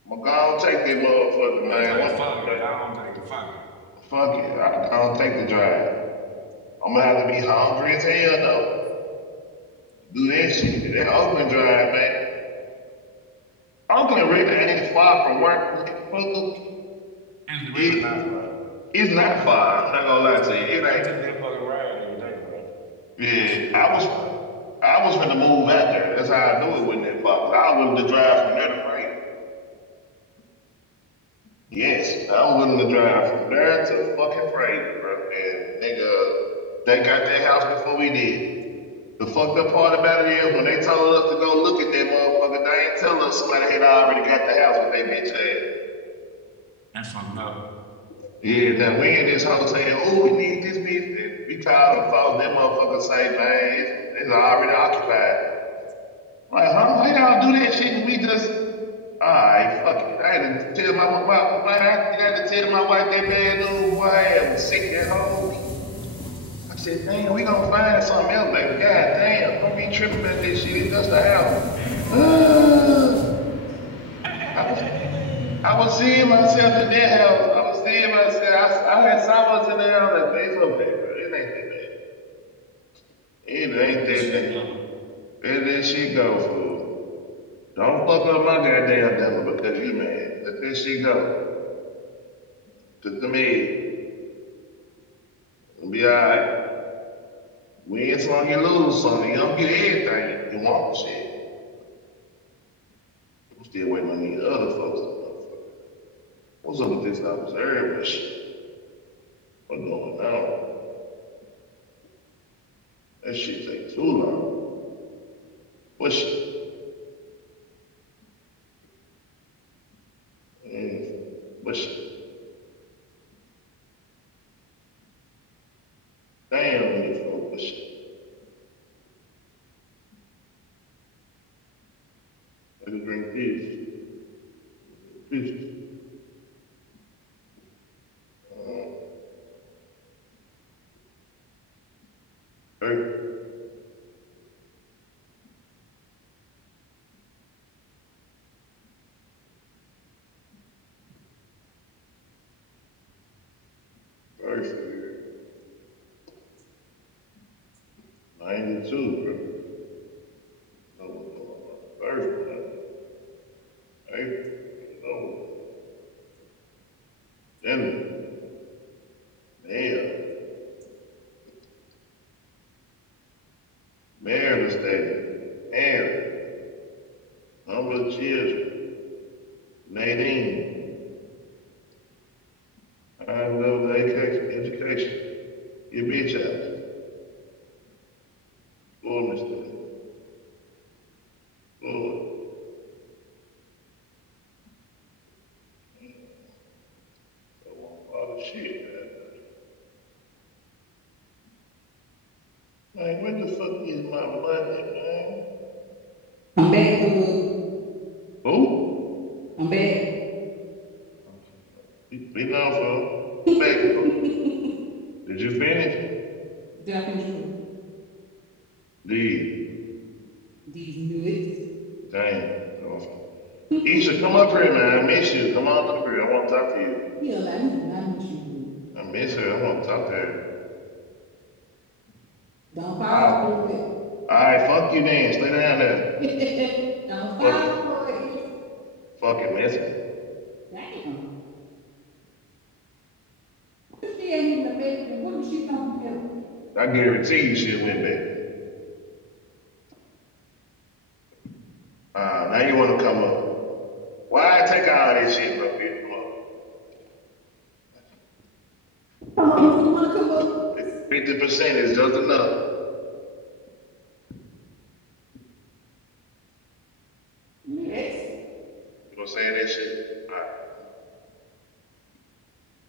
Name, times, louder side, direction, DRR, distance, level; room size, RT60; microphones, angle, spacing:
voice 1, 0.1-2.1 2.5-2.6 4.1-5.8 6.8-8.6 10.1-12.1 13.9-15.8 16.1-16.4 17.7-18.0 18.9-21.0 23.2-24.1 24.8-29.1 31.7-36.4 36.9-38.4 39.2-45.6 48.2-55.4 56.5-58.5 59.2-65.6 66.7-71.5 72.1-73.2 74.6-74.7 75.6-81.9 83.5-84.5 85.4-86.8 87.8-91.3 93.0-93.7 95.8-96.5 97.9-101.3 103.7-105.3 106.6-108.3 109.7-110.6 113.2-114.5 116.0-116.3 120.6-121.3 121.6-121.9 126.5-127.7 132.9-133.6 135.3-135.4 138.6-138.9 142.8-143.0 154.4-155.1 158.4-159.4 161.0-162.6 164.1-164.3 165.0-165.3 167.6-168.0 169.6-170.1 174.2-175.1 175.7-176.2 177.7-178.6 179.9-180.6 183.3-185.1 185.9-186.6 189.0-189.7 191.8-192.2 197.7-199.0 202.9-205.3 208.4-208.7 212.1-213.0 213.6-213.8 215.3-215.9 219.0-219.4 222.1-222.5 222.8-223.2 223.8-226.9 228.9-230.4 233.1-233.4 234.3-236.0 237.4-237.7 239.2-239.9 246.7-248.2 252.1-253.4 254.3-256.3 261.1-262.5 269.1-269.9 270.3-270.5, left 3 dB, 40° left, 0 dB, 2.8 m, -20 dB
voice 2, 1.7-3.6 17.5-18.5 19.3-19.5 20.2-22.7 23.4-24.3 46.9-47.6 74.2-75.6 83.9-84.8 86.1-86.2 86.8-87.4 90.2-90.4, right 4 dB, 85° right, 3 dB, 1.7 m, -32 dB
sound 1, 63.2-73.8, left 1 dB, 10° left, 2.9 m, -33 dB
sound 2, 68.6-76.8, left 2 dB, 85° left, 4.7 m, -33 dB
voice 3, 206.6-207.4 209.6-210.0 213.5-213.6 213.8-213.9 214.2-214.7 216.9-217.5 220.7-221.4 223.7-223.8 227.2-228.7 232.7-233.8 236.2-236.7 237.1-238.4 240.7-241.2 244.0-246.2 259.4-260.5 267.6-268.1, equal, 20° right, -4 dB, 3.1 m, -23 dB
23.5 x 16.0 x 2.9 m, 2.1 s
cardioid pair, 65°, 42 cm